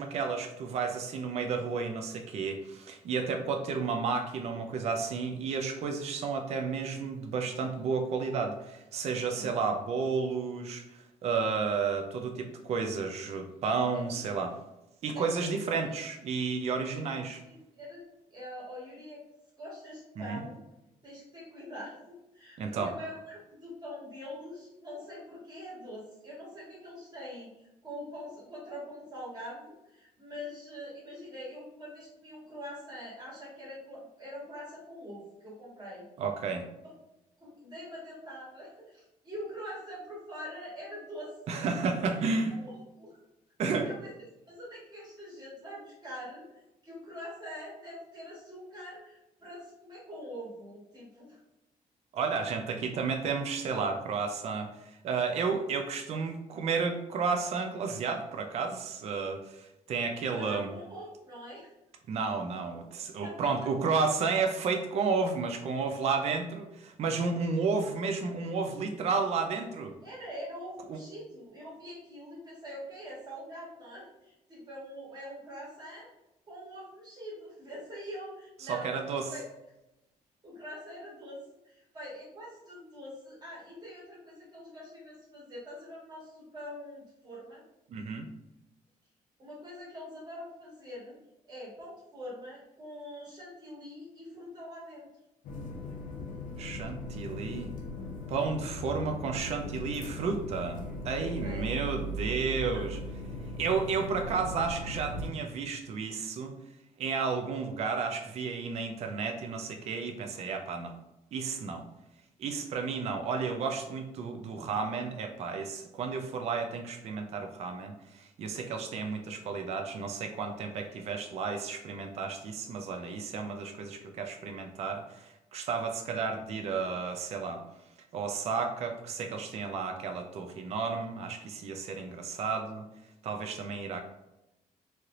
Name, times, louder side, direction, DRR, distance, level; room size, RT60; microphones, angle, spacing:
voice 1, 0.0-14.6 15.0-17.4 20.2-20.4 22.6-22.9 36.2-36.7 41.5-42.6 43.6-43.9 52.1-60.7 62.1-70.0 70.9-71.0 78.7-79.3 87.9-88.3 96.6-97.7 98.3-103.0 103.6-106.5 107.0-111.0 111.3-111.8 112.4-127.6 128.1-132.9 133.2-134.0, right 5 dB, 50° right, 5 dB, 0.4 m, -32 dB
voice 2, 15.1-15.9 16.9-17.0 17.4-18.0 18.3-19.2 19.6-20.5 21.0-27.5 27.8-36.0 37.4-41.6 42.4-43.2 43.8-44.1 44.5-46.4 46.8-51.4 60.3-61.7 63.2-63.5 70.0-76.1 76.5-78.9 79.3-79.4 80.4-87.6 89.4-91.2 91.5-95.1 101.1-101.7 102.7-102.8, equal, 30° right, -6 dB, 1.4 m, -44 dB
sound 1, 95.4-105.3, left 1 dB, 70° left, 0.6 m, -39 dB
3.1 x 2.8 x 2.5 m, 0.93 s
cardioid pair, 160°, 14 cm